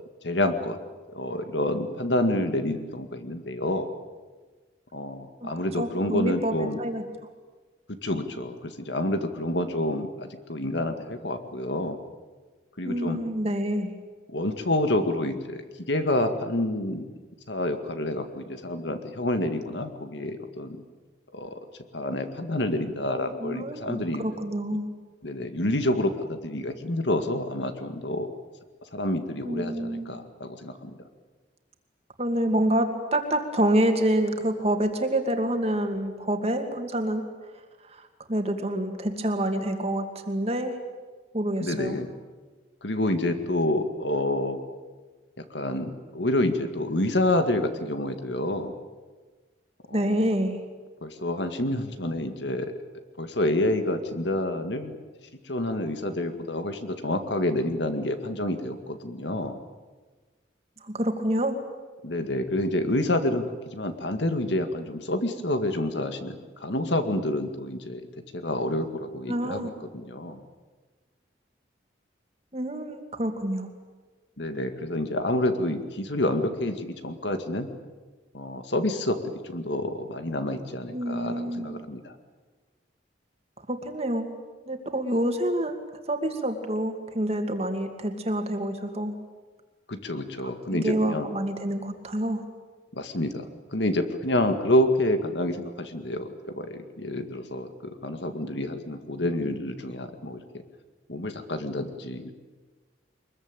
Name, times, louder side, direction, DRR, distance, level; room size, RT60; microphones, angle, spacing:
voice 1, 0.2-0.8 1.1-3.9 4.9-6.8 8.0-12.0 12.8-13.2 14.3-17.1 17.5-20.8 21.3-21.6 21.9-24.2 25.2-28.3 28.9-31.0 41.6-42.1 42.8-44.6 45.4-48.7 49.9-50.1 51.0-52.8 53.2-55.0 55.5-59.6 62.0-63.4 63.7-68.1 68.3-70.4 74.4-77.7 78.3-82.1 89.9-91.3 92.9-100.4 101.1-102.3, left 1 dB, 70° left, 7 dB, 2.0 m, -28 dB
voice 2, 5.4-7.0 12.8-13.9 23.4-24.9 29.4-30.2 32.2-37.2 37.9-40.8 41.3-42.0 49.9-50.6 60.8-61.6 69.3-69.7 72.5-73.7 80.9-81.8 83.6-84.3 84.7-85.8 86.1-89.2 90.4-90.5 90.8-92.4, right 1 dB, 35° right, 5 dB, 2.4 m, -27 dB
23.5 x 21.5 x 9.1 m, 1.3 s
head